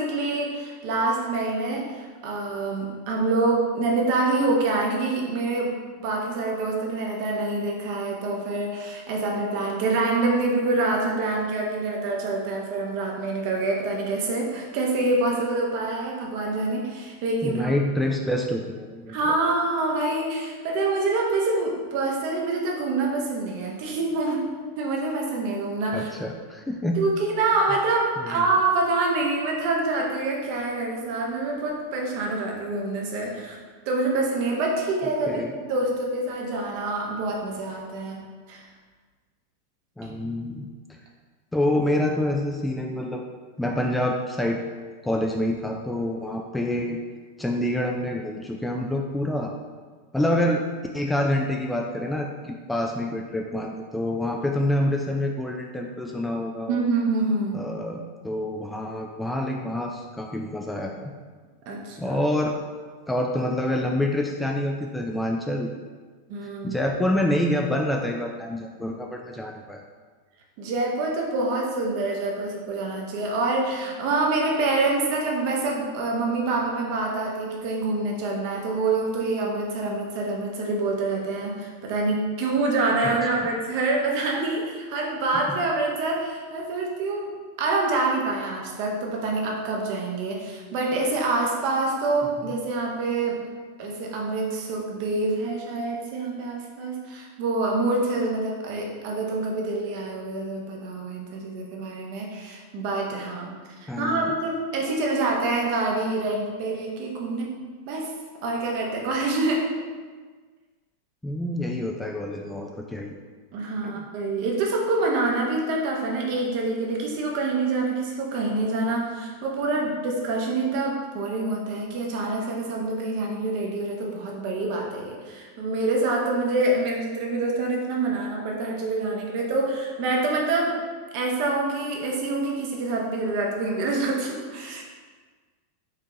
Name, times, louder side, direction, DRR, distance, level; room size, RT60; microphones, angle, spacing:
voice 1, 0.0-17.7 19.1-24.5 24.8-26.1 27.0-33.6 33.9-38.2 38.5-38.7 56.7-57.6 61.7-62.2 66.3-66.8 70.6-87.3 87.6-93.4 93.8-107.5 107.8-108.1 108.4-109.7 113.5-130.8 131.1-134.8, right 2 dB, 45° right, -1 dB, 0.9 m, -26 dB
voice 2, 17.4-19.2 25.9-27.0 28.3-28.4 35.3-35.5 40.0-41.0 41.5-43.2 43.6-44.6 45.0-47.0 47.4-49.5 50.1-50.6 50.9-56.8 57.5-61.1 62.0-62.5 63.1-65.7 66.6-69.8 83.1-83.5 103.9-104.3 111.2-113.2 113.8-114.1, left 1 dB, 5° left, 1 dB, 0.3 m, -27 dB
4.8 x 3.5 x 2.9 m, 1.5 s
figure-of-eight pair, 90°, 0 cm